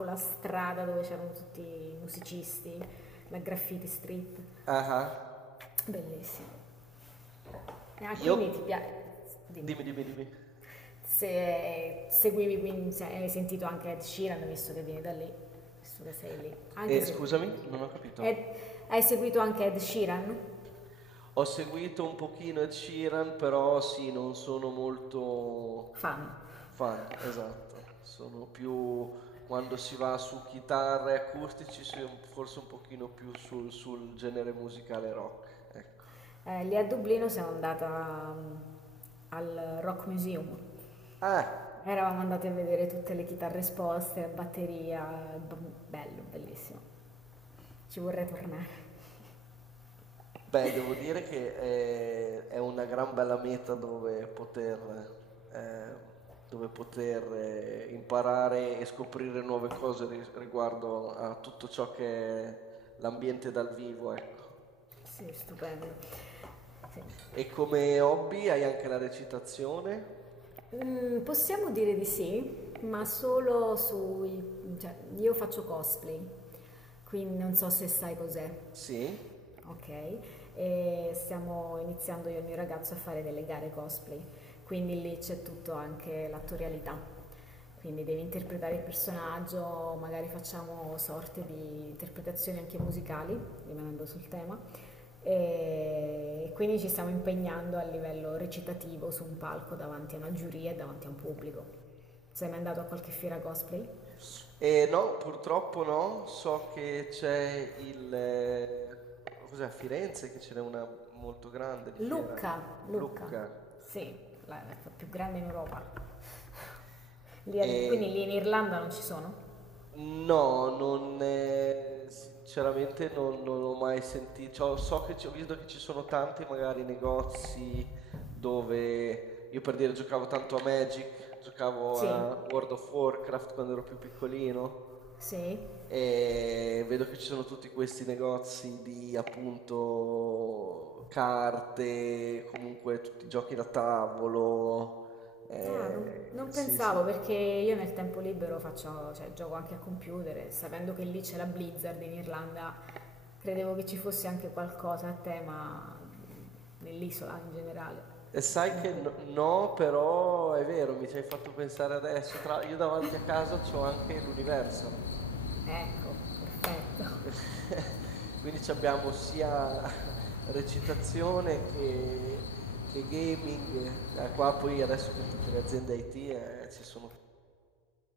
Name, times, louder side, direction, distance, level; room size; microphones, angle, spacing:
voice 1, 0.0-2.9 3.3-4.5 5.9-6.5 7.5-8.9 9.5-9.7 10.7-10.8 11.2-12.0 12.2-15.3 16.0-17.2 18.2-20.4 25.9-26.6 26.9-27.4 36.5-38.6 39.3-40.6 41.9-46.8 47.9-48.8 50.6-50.7 59.7-59.8 65.2-66.5 66.9-67.1 70.7-72.5 72.8-76.3 77.1-78.5 79.6-80.2 80.5-84.2 84.7-87.0 87.8-94.8 95.2-101.6 102.4-103.9 112.0-113.3 113.9-114.1 114.5-114.7 115.0-115.8 116.2-116.8 117.5-119.4 124.8-124.9 127.7-127.8 128.1-128.3 132.0-132.3 135.2-135.6 145.6-152.7 153.4-156.4 156.8-158.0 158.7-159.0 162.3-162.5 163.0-163.2 165.6-167.2 170.8-171.0, equal, ahead, 1.1 m, -35 dB
voice 2, 4.7-5.2 8.1-8.4 9.6-10.3 16.3-16.4 16.9-18.3 21.0-25.9 26.8-36.1 41.2-41.5 50.5-55.1 55.5-56.0 56.5-62.5 63.0-64.5 65.5-65.7 67.1-70.1 78.8-79.2 104.2-109.0 109.4-112.4 113.0-113.5 117.6-118.0 119.9-127.8 128.4-129.2 129.5-134.8 135.9-144.9 145.5-146.8 157.6-157.7 158.3-165.0 167.2-177.2, right 8 dB, 35° right, 0.6 m, -34 dB
sound 1, 163.1-175.8, left 4 dB, 80° left, 1.0 m, -37 dB
14.5 x 6.8 x 9.1 m
figure-of-eight pair, 85°, 0 cm